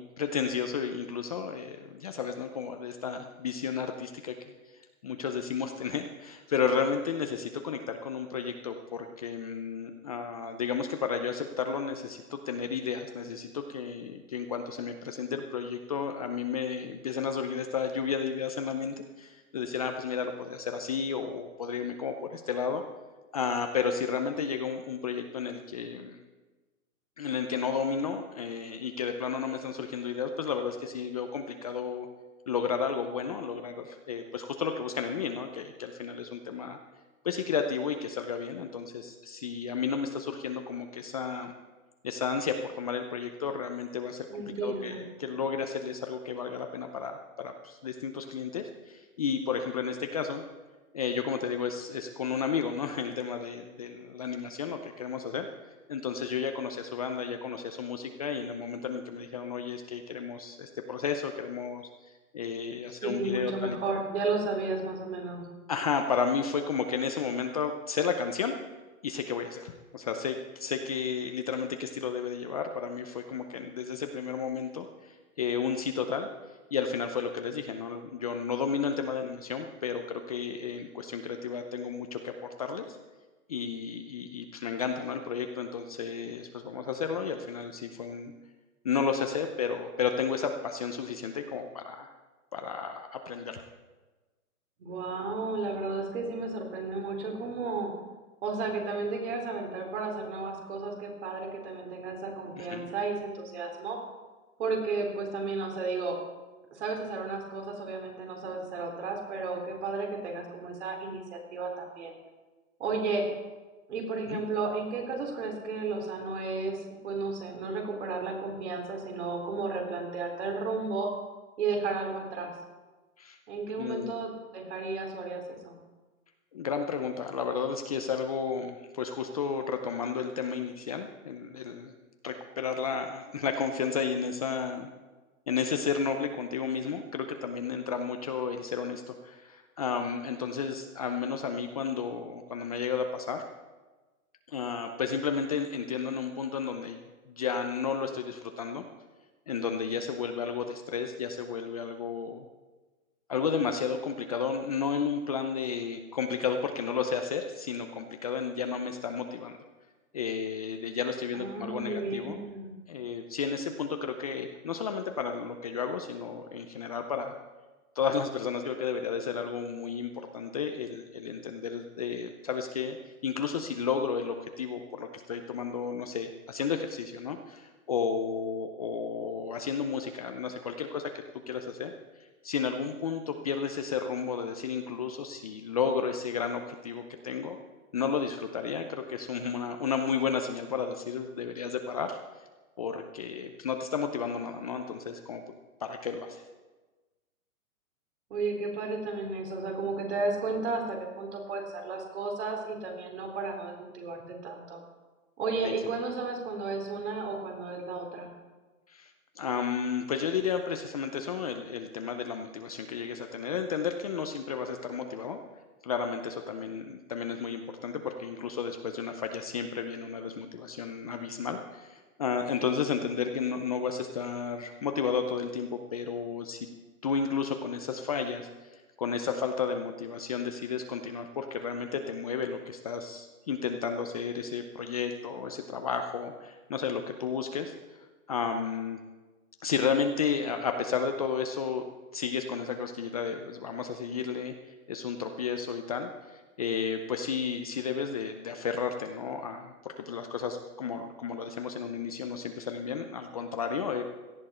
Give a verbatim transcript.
pretencioso, incluso, eh, ya sabes, ¿no? Como de esta visión artística que muchos decimos tener, pero realmente necesito conectar con un proyecto porque, mm, ah, digamos que para yo aceptarlo necesito tener ideas, necesito que que en cuanto se me presente el proyecto, a mí me empiecen a surgir esta lluvia de ideas en la mente, de decir: "Ah, pues mira, lo podría hacer así, o podría irme como por este lado". Ah, pero si realmente llega un un proyecto en el que en el que no domino, eh, y que de plano no me están surgiendo ideas, pues, la verdad es que sí veo complicado lograr algo bueno, lograr, eh, pues, justo lo que buscan en mí, ¿no? Que que al final es un tema, pues sí, creativo y que salga bien. Entonces, si a mí no me está surgiendo como que esa esa ansia por tomar el proyecto, realmente va a ser complicado que Entiendo. que logre hacerles algo que valga la pena para para, pues, distintos clientes. Y, por ejemplo, en este caso, eh, yo, como te digo, es es con un amigo, ¿no? El tema de de la animación, lo que queremos hacer. Entonces, yo ya conocía su banda, ya conocía su música, y en el momento en el que me dijeron: "Oye, es que queremos este proceso, queremos, eh, hacer un Sí, video mucho tal y tal". mejor, ya lo sabías más o menos. Ajá, para mí fue como que en ese momento sé la canción y sé qué voy a hacer. O sea, sé sé que literalmente qué estilo debe de llevar. Para mí fue como que desde ese primer momento, eh, un sí total, y al final fue lo que les dije, ¿no? Yo no domino el tema de animación, pero creo que en cuestión creativa tengo mucho que aportarles, y y y, pues, me encanta, ¿no? El proyecto. Entonces, pues, vamos a hacerlo, y al final sí fue un no lo sé hacer, pero pero tengo esa pasión suficiente como para para aprenderlo. Guau, la verdad es que sí me sorprende mucho como, o sea, que también te quieras aventar para hacer nuevas cosas, qué padre que también tengas esa Ujú. confianza y ese entusiasmo, porque, pues, también, o sea, digo, sabes hacer unas cosas, obviamente no sabes hacer otras, pero qué padre que tengas como esa iniciativa también. Oye, y por Ujú. ejemplo, ¿en qué casos crees que lo sano es, pues, no sé, no es recuperar la confianza, sino como replantearte el rumbo y dejar algo atrás? ¿En qué Mm. momento dejarías o harías eso? Gran pregunta. La verdad es que es algo, pues, justo retomando el tema inicial, el el recuperar la la confianza y en esa en ese ser noble contigo mismo, creo que también entra mucho el ser honesto. Am, entonces, al menos a mí cuando cuando me ha llegado a pasar, ah, pues, simplemente entiendo en un punto en donde ya no lo estoy disfrutando, en donde ya se vuelve algo de estrés, ya se vuelve algo algo demasiado complicado, no en un plan de complicado porque no lo sé hacer, sino complicado en ya no me está motivando, eh, de ya lo estoy viendo como Ah, algo muy negativo. bien. Eh, sí, en ese punto creo que no solamente para lo que yo hago, sino en general para todas las personas, creo que debería de ser algo muy importante el el entender de, ¿sabes qué? Incluso si logro el objetivo por lo que estoy tomando, no sé, haciendo ejercicio, ¿no? O o haciendo música, no sé, cualquier cosa que tú quieras hacer, si en algún punto pierdes ese rumbo de decir, incluso si logro ese gran objetivo que tengo, no lo disfrutaría, creo que es una una muy buena señal para decir deberías de parar, porque, pues, no te está motivando nada, ¿no? Entonces, como, ¿para qué lo haces? Oye, qué padre también eso, o sea, como que te das cuenta hasta qué punto puedes hacer las cosas y también no para no desmotivarte tanto. Oye, ¿y Exacto. cuándo sabes cuándo es una o cuándo es la otra? Am, pues, yo diría precisamente eso, el el tema de la motivación que llegues a tener, entender que no siempre vas a estar motivado. Claramente eso también también es muy importante, porque incluso después de una falla siempre viene una desmotivación abismal. Ah, entonces, entender que no no vas a estar motivado todo el tiempo, pero si tú incluso con esas fallas, con esa falta de motivación decides continuar porque realmente te mueve lo que estás intentando hacer, ese proyecto, ese trabajo, no sé, lo que tú busques. Am, si realmente a a pesar de todo eso sigues con esa cosquillita de, pues, vamos a seguirle, es un tropiezo y tal, eh, pues sí sí debes de de aferrarte, ¿no? A porque, pues, las cosas, como como lo decíamos en un inicio, no siempre salen bien, al contrario, eh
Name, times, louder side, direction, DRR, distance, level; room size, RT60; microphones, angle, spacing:
voice 1, 0.0-4.3 5.0-22.8 23.3-26.2 27.2-32.1 32.5-36.8 37.2-41.5 42.0-50.4 50.9-55.5 55.9-61.9 62.3-63.8 65.7-68.5 69.0-76.3 76.7-82.9 83.5-88.3 88.8-92.1 92.5-93.7 102.6-102.9 114.3-114.4 123.2-123.4 123.8-124.1 126.5-131.9 132.2-134.9 135.5-143.4 144.5-148.8 149.5-152.4 153.3-159.6 160.1-162.4 162.9-167.3 168.0-173.0 173.2-181.1 181.5-181.9 182.2-187.6 187.9-192.2 192.8-195.4 195.8-196.4 205.6-205.8 208.9-215.4 215.8-226.7 227.0-239.0 239.6-241.9 242.1-254.0, left 6 dB, 25° left, 5 dB, 0.6 m, -32 dB
voice 2, 44.3-45.0 62.9-65.4 94.8-97.9 98.4-104.0 104.6-106.2 106.7-112.1 112.8-113.3 113.9-121.1 121.6-122.5 123.5-125.8 161.3-162.7 198.3-204.8 205.4-208.3, right 3 dB, 50° right, 2 dB, 3.9 m, -33 dB
17.5 x 13.0 x 4.3 m, 1.2 s
hypercardioid pair, 160°, 43 cm